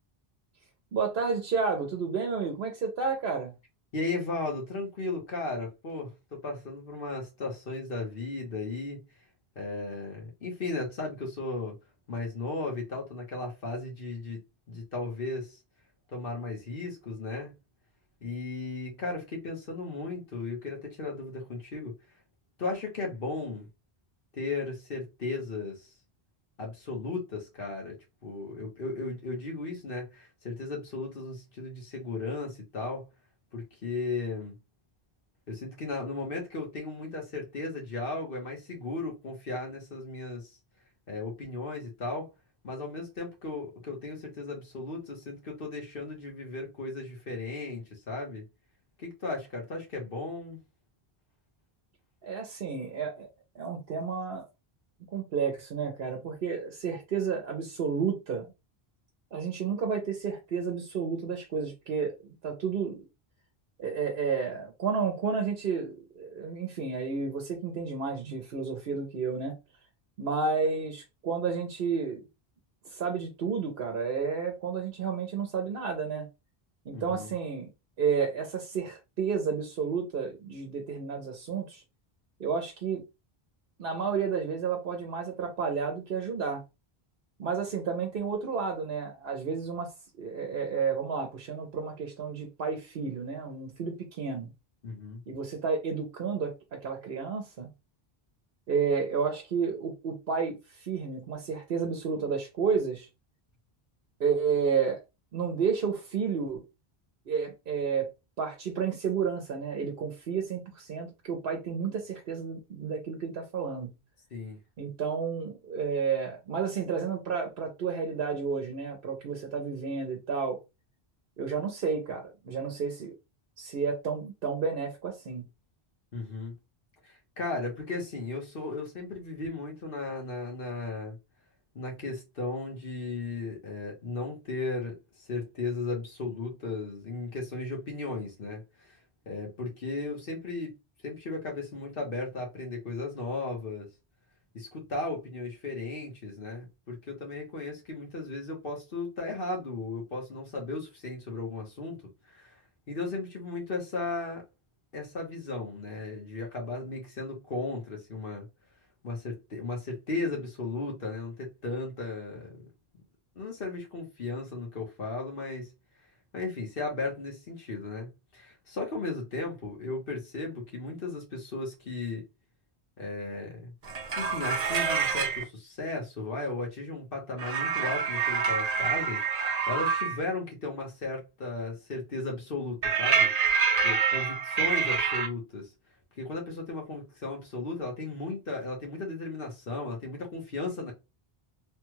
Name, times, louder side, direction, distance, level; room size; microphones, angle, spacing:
voice 1, 0.9-3.5 52.2-53.3 53.5-54.4 55.1-58.5 59.3-63.0 63.8-69.6 70.2-72.2 72.9-76.3 76.9-77.7 78.0-81.8 82.4-83.0 83.8-86.6 87.4-89.9 90.2-94.5 95.3-97.7 98.7-103.1 104.2-105.0 105.3-106.6 107.3-108.1 108.4-113.9 114.8-120.6 121.4-123.1 123.6-125.4, right 5 dB, 65° right, 0.9 m, -31 dB
voice 2, 3.9-9.0 9.5-11.8 12.1-14.4 14.7-15.6 16.1-17.5 18.2-21.9 22.6-23.7 24.3-25.9 26.6-28.0 28.2-33.0 33.5-34.5 35.5-40.5 41.1-42.3 42.6-48.4 49.0-50.6 76.9-77.3 94.8-95.2 114.3-114.6 126.1-126.6 127.0-131.2 131.7-139.0 139.3-140.7 141.0-143.9 144.5-152.6 152.9-154.4 154.9-158.4 159.0-162.6 163.3-165.7 166.3-172.2 173.0-173.7 174.2-183.3 183.8-185.7 186.2-190.9, left 3 dB, 65° left, 1.3 m, -35 dB
sound 1, 173.8-175.4 177.4-180.2 182.8-185.3, right 6 dB, 50° right, 0.6 m, -27 dB
3.3 x 2.3 x 3.0 m
omnidirectional pair, 1.0 m